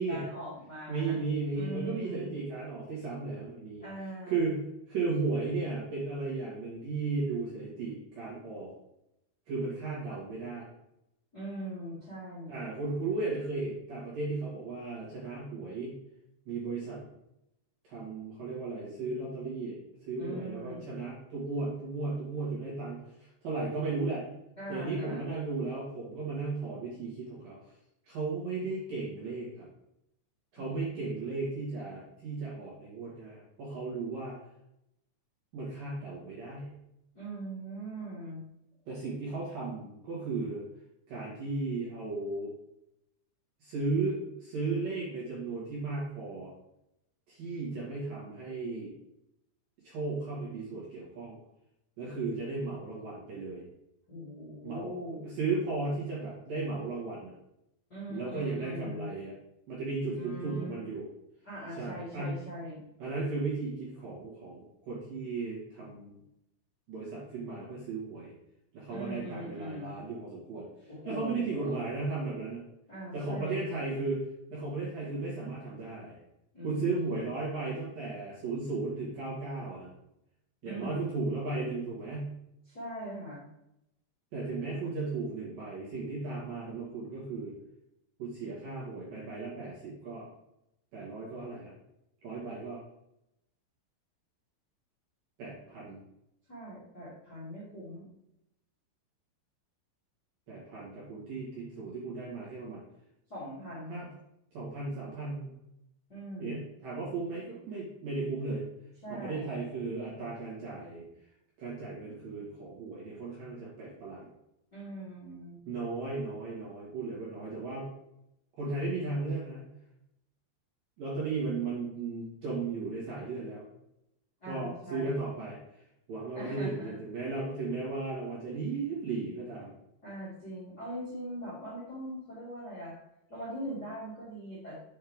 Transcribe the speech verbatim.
การออกมามีมีมีมันก็มีสถิติการออกที่ซ้ำแล้วมันมีคือคือหวยเนี่ยเป็นอะไรอย่างหนึ่งที่ดูสถิติการออกคือมันคาดเดาไม่ได้อืมใช่อ่าคุณคุณรู้อาจจะเคยเห็นต่างประเทศที่เขาบอกว่าชนะหวยมีบริษัททำเขาเรียกว่าอะไรซื้อลอตเตอรี่ซื้อหวยแล้วก็ชนะทุกงวดทุกงวดทุกงวดจนได้ตังค์เท่าไหร่ก็ไม่รู้แหละแต่นี่ผมมานั่งดูแล้วผมก็มานั่งถอดวิธีคิดของเขาเขาไม่ได้เก่งเลขครับเขาไม่เก่งเลขที่จะที่จะออกในงวดหน้าเพราะเขารู้ว่ามันคาดเดาไม่ได้อืมแต่สิ่งที่เขาทำก็คือการที่เอาซื้อซื้อเลขในจำนวนที่มากพอที่จะไม่ทำให้โชคเข้าไปมีส่วนเกี่ยวข้องก็คือจะได้เหมารางวัลไปเลยเหมาซื้อพอที่จะแบบได้เหมารางวัลแล้วก็ยังได้กำไรอ่ะมันจะมีจุดคุ้มทุนของมันอยู่ใช่ใช่ใช่อันนั้นคือวิธีคิดของของคนที่ทำบริษัทขึ้นมาเพื่อซื้อหวยแล้วเขาก็ได้ตังค์เป็นรายล้านอยู่พอสมควรแล้วเขาไม่ได้ผิดกฎหมายนะทำแบบนั้นแต่ของประเทศไทยคือแต่ของประเทศไทยคือไม่สามารถทำได้คุณซื้อหวยร้อยใบตั้งแต่ศูนย์ศูนย์ถึงเก้าเก้าอ่ะอย่างน้อยคุณถูกแล้วใบหนึ่งถูกไหมใช่ค่ะแต่ถึงแม้คุณจะถูกหนึ่งใบสิ่งที่ตามมาสำหรับคุณก็คือคุณเสียค่าหวยไปใบละแปดสิบก็แปดร้อยก็อะไรครับร้อยใบก็แปดพันใช่แปดพันไม่คุ้มแปดพันแต่คุณที่ที่สูงที่คุณได้มาแค่ประมาณสองพันครับสองพันสามพันเนี่ยถามว่าคุ้มไหมก็ไม่ไม่ได้คุ้มเลยของประเทศไทยคืออัตราการจ่ายการจ่ายเงินคืนของหวยเนี่ยค่อนข้างจะแปลกประหลาดน้อยน้อยน้อยพูดเลยว่าน้อยแต่ว่าคนไทยไม่มีทางเลือกนะลอตเตอรี่มันมันจมอยู่ในสายเลือดแล้วก็ซื้อกันต่อไปหวังว่าที่หนึ่งถึงแม้เราถึงแม้ว่ารางวัลจะดีหลีก็ตามอ่าจริงเอาจริงๆแบบว่าไม่ต้องเขาเรียกว่าอะไรอะรางวัลที่หนึ่งได้มันก็ดีแต่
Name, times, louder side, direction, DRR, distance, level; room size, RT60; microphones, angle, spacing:
voice 1, 0.0-1.2 1.5-2.3 3.8-4.5 11.3-12.6 20.2-20.9 24.6-25.3 30.6-31.1 37.1-38.4 54.1-55.3 57.9-59.1 60.1-60.8 61.4-62.8 68.9-70.0 70.9-71.8 72.9-73.7 76.5-77.3 80.6-81.1 82.7-83.4 96.5-98.1 103.3-104.0 106.1-106.7 109.0-109.6 114.7-115.6 124.4-125.2 126.3-126.9 130.0-132.9 133.3-134.7, equal, 35° left, -10 dB, 1.6 m, -41 dB
voice 2, 0.9-3.9 4.3-8.7 9.5-10.7 12.5-15.9 16.5-17.0 17.8-19.8 20.1-24.3 24.7-27.6 28.1-29.6 30.5-34.4 35.5-36.7 38.9-40.6 41.1-42.5 43.6-46.5 47.3-48.9 49.8-51.4 52.0-53.6 54.6-57.3 58.1-59.4 59.7-61.1 61.8-62.4 63.0-66.2 66.9-68.3 68.7-70.7 71.0-72.6 73.1-74.2 74.5-76.1 76.6-79.9 80.6-82.3 84.3-87.5 88.2-90.3 90.9-91.7 92.2-92.8 95.4-96.0 100.5-102.8 103.9-104.1 104.5-105.5 106.4-108.6 109.1-111.0 111.6-114.3 115.7-117.9 118.6-119.7 121.0-123.6 124.5-125.6 126.1-129.7, right 3 dB, 60° right, -7 dB, 2.6 m, -35 dB
7.6 x 5.5 x 3.5 m, 0.83 s
omnidirectional pair, 5.9 m